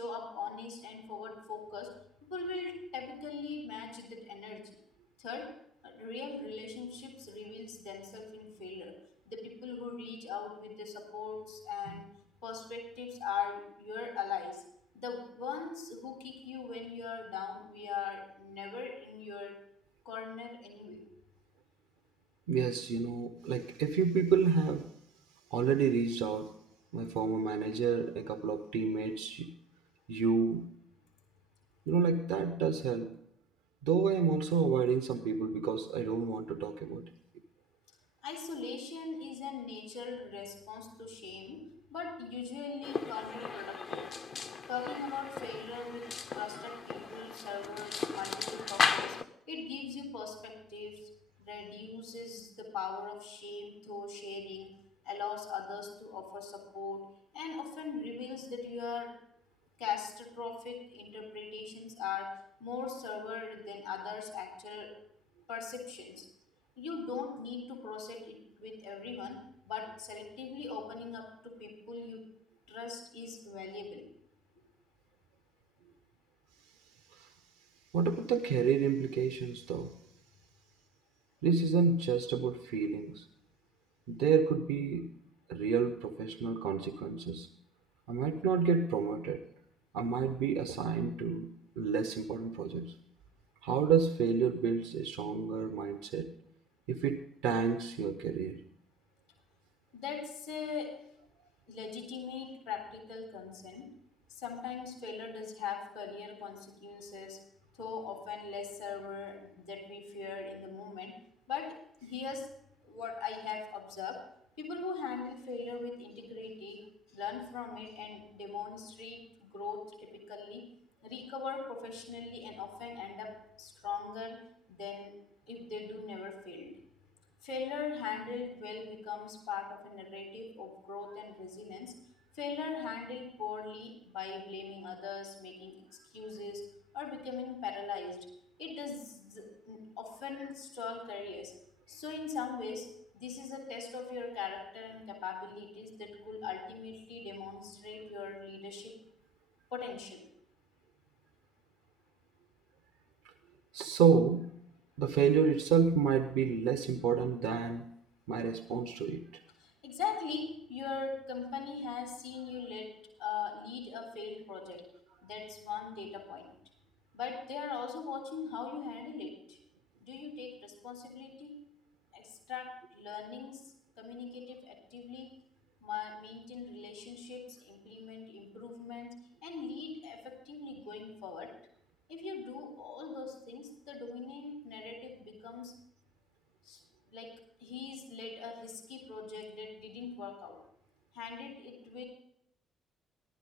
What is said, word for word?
show up honest and forward focused, people will typically match that energy. Third, real relationships reveals themselves in failure. The people who reach out with the supports and perspectives are your allies. The ones who kick you when you are down, we are never in your corner anyway. Yes, you know, like a few people have already reached out. My former manager, a couple of teammates, you, you know, like that does help. Though I am also avoiding some people because I don't want to talk about it. Isolation is a natural response to shame, but usually counterproductive. Talking about failure with trusted people, servers, multiple topics, it gives you perspectives, reduces the power of shame through sharing, allows others to offer support, and often reveals that your catastrophic interpretations are more severe than others' actual perceptions. You don't need to process it with everyone, but selectively opening up to people you trust is valuable. What about the career implications though? This isn't just about feelings. There could be real professional consequences. I might not get promoted. I might be assigned to less important projects. How does failure build a stronger mindset if it tanks your career? That's a legitimate practical concern. Sometimes failure does have career consequences, though often less severe that we fear in the moment. But here's what I have observed: people who handle failure with integrity, learn from it, and demonstrate growth typically recover professionally and often end up stronger than if they do never failed. Failure handled well becomes part of a narrative of growth and resilience. Failure handled poorly by blaming others, making excuses, or becoming paralyzed, it does often stall careers. So, in some ways, this is a test of your character and capabilities that could ultimately demonstrate your leadership potential. So, the failure itself might be less important than my response to it. Exactly, your company has seen you let, uh, lead a failed project. That's one data point. But they are also watching how you handle it. Do you take responsibility, extract learnings, communicate actively, ma- maintain relationships, implement improvements, and lead effectively going forward? If you do all those things, the dominant narrative becomes like he's led a risky project that didn't work out, handled it with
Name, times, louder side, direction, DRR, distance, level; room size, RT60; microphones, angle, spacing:
voice 1, 0.0-2.0 2.3-4.8 5.2-5.5 5.8-8.9 9.2-12.1 12.4-14.6 14.9-19.6 20.0-21.0 38.2-41.6 41.9-44.1 44.7-49.2 49.5-51.1 51.4-54.7 55.0-57.1 57.3-59.1 59.8-62.3 62.6-64.9 65.5-66.2 66.8-69.4 69.6-72.2 72.7-74.0 99.9-101.0 101.7-103.9 104.3-107.4 107.8-111.1 111.5-112.5 112.8-114.2 114.6-116.8 117.1-120.6 121.0-123.3 123.6-124.4 124.7-125.1 125.5-126.7 127.4-131.9 132.3-135.8 136.1-136.6 136.9-138.3 138.6-141.5 141.9-149.0 149.7-150.2 159.6-162.9 163.2-164.8 165.2-166.5 167.1-169.6 170.0-171.5 172.1-173.6 174.0-175.3 175.8-179.1 179.4-181.5 182.1-185.7 186.6-186.8 187.1-187.3 187.6-190.6 191.1-192.0, left 5 dB, 75° left, 1 dB, 3.3 m, -41 dB
voice 2, 22.5-24.9 25.5-26.5 26.9-29.5 30.1-30.7 31.9-33.1 33.8-37.1 77.2-77.3 77.9-79.9 81.4-83.3 84.1-85.1 85.5-87.5 88.1-89.4 89.9-91.5 91.8-92.9 93.6-96.3 96.9-98.6 140.3-140.4 153.7-154.4 155.0-157.8 158.3-159.2, right 6 dB, 65° right, 8 dB, 0.6 m, -30 dB
sound 1, 42.8-49.2, left 5 dB, 45° left, 0.7 m, -36 dB
14.0 x 12.0 x 3.8 m, 0.72 s
figure-of-eight pair, 40°, 0 cm